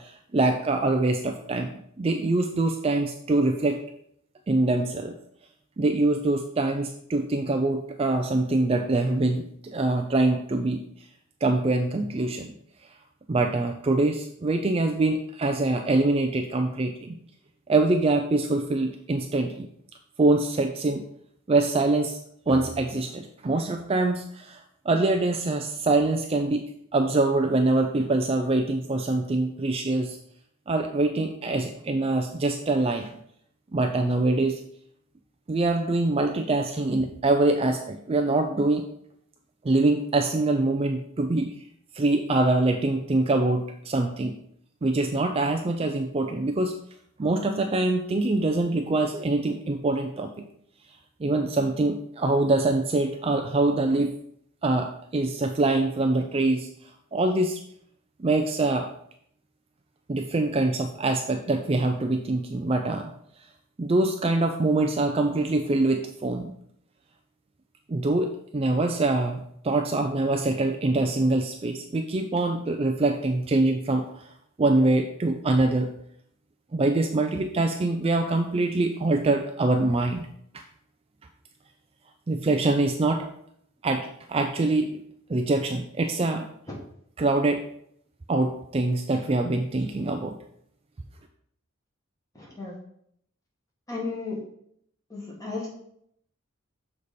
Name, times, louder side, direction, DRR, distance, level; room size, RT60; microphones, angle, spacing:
voice 1, 0.0-1.7 2.0-3.8 4.5-5.2 5.8-10.8 11.4-12.6 13.3-17.2 17.7-19.7 20.2-21.0 21.5-22.2 22.5-30.2 30.7-33.1 33.7-34.6 35.5-38.9 39.6-41.5 41.9-44.4 44.8-46.7 47.2-50.3 51.2-54.1 54.6-57.6 58.2-58.9 60.1-63.1 63.8-66.5 67.9-75.9 76.7-80.3 80.5-80.6 82.3-83.3 83.8-85.0 85.3-86.5 87.2-87.6 88.3-90.4, right 2 dB, 25° right, 5 dB, 0.4 m, -24 dB
voice 2, 92.4-92.8 93.9-94.4 95.1-95.7, left 3 dB, 15° left, -3 dB, 1.8 m, -34 dB
6.6 x 4.1 x 5.1 m, 0.69 s
head